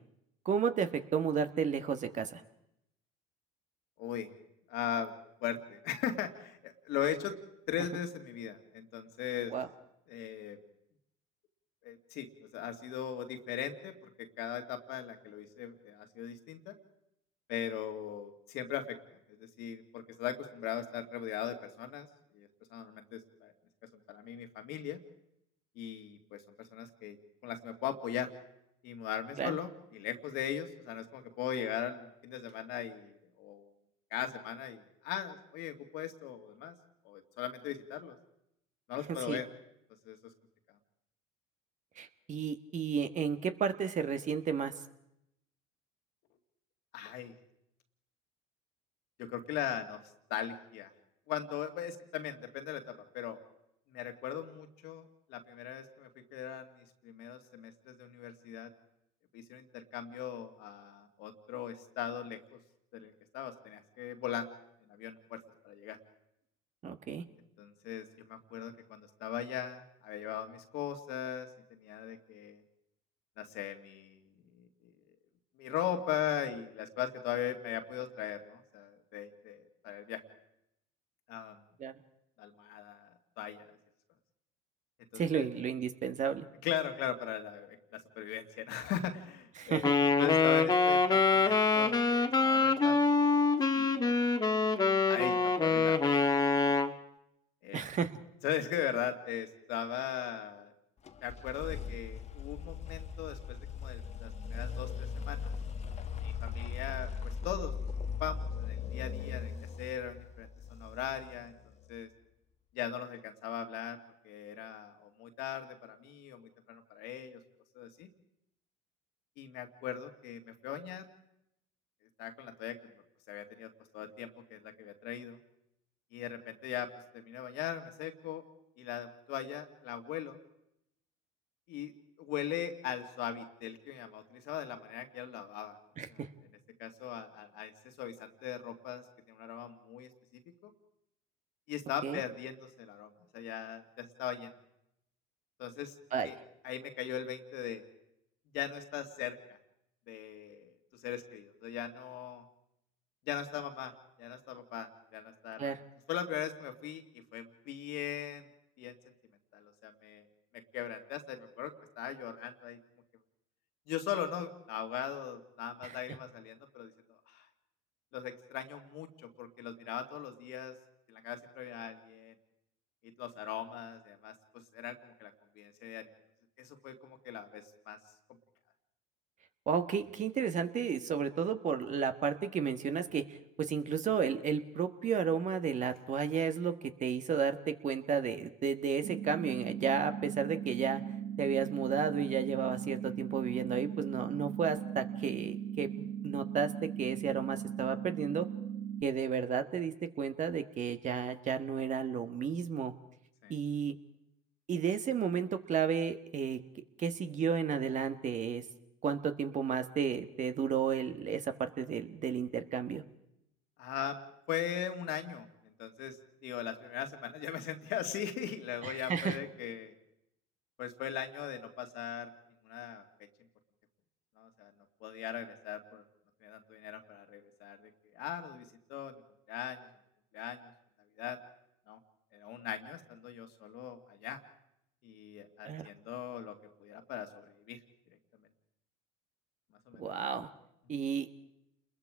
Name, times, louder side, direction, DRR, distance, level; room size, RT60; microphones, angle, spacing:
voice 1, 0.4-2.4 9.5-9.7 29.4-29.6 39.3-39.4 42.0-44.7 66.8-67.2 81.8-81.9 85.1-86.5 89.6-89.8 97.7-98.1 136.0-136.3 142.0-142.2 146.1-146.3 155.6-155.8 165.8-166.0 179.7-183.2 183.6-186.7 187.0-191.0 191.4-198.4 199.0-202.9 203.5-203.9 204.7-206.6 207.0-208.6 209.0-213.0 218.8-219.4 235.6-235.9 240.0-240.5 240.9-241.3, right 7 dB, 45° right, 9 dB, 1.7 m, -32 dB
voice 2, 4.0-4.3 4.7-5.1 5.4-7.4 7.7-9.5 10.1-10.6 11.8-12.3 12.5-16.7 17.5-19.0 19.4-22.1 22.3-23.5 24.1-25.0 25.8-27.2 27.4-28.3 28.8-33.7 34.1-36.7 37.0-38.2 38.9-39.5 40.1-40.2 46.9-47.3 49.2-50.0 50.3-50.9 51.3-53.4 53.9-58.7 59.3-62.6 62.9-64.5 64.9-65.4 65.6-66.0 67.6-72.6 73.4-74.2 74.5-74.7 75.6-80.2 81.3-81.6 82.4-83.7 85.1-85.5 86.6-89.9 90.2-93.0 93.7-94.3 95.1-96.1 97.6-97.9 98.4-100.7 101.2-105.5 106.2-107.7 108.2-109.5 109.8-111.5 111.9-112.1 112.7-114.0 114.2-117.4 117.8-118.1 119.4-121.1 122.2-122.8 123.3-125.4 126.1-126.9 127.1-128.4 128.8-130.4 131.7-131.9 132.2-135.8 136.1-136.2 136.8-140.1 140.6-140.7 141.7-144.5 145.6-146.0 146.2-146.4 146.6-147.8 148.5-149.4 150.1-152.5 153.3-153.9 154.2-155.7 156.1-158.4 158.8-159.0 159.5-160.3 160.7-162.8 163.9-166.9 167.3-167.5 168.1-170.7 171.1-172.3 173.2-174.3 174.7-176.1 176.6-178.0 203.4-203.5 213.8-216.2 216.4-219.9 220.8-222.3 222.6-223.1 224.4-224.7 225.0-226.0 226.4-229.2 229.5-229.9 230.3-230.7 231.2-231.4 231.9-232.0 232.3-234.4 235.0-237.8 239.9-240.1, left 10 dB, 70° left, 6 dB, 2.1 m, -39 dB
Wind instrument woodwind instrument, 89.8-96.9, left 4 dB, 20° left, 1.5 m, -26 dB
sound 1, 101.1-111.9, left 6 dB, 40° left, 1.2 m, -39 dB
sound 2, 189.0-199.0, right 9 dB, 75° right, 1.3 m, -39 dB
29.5 x 21.5 x 4.9 m, 0.80 s
hypercardioid pair, 75°, 17 cm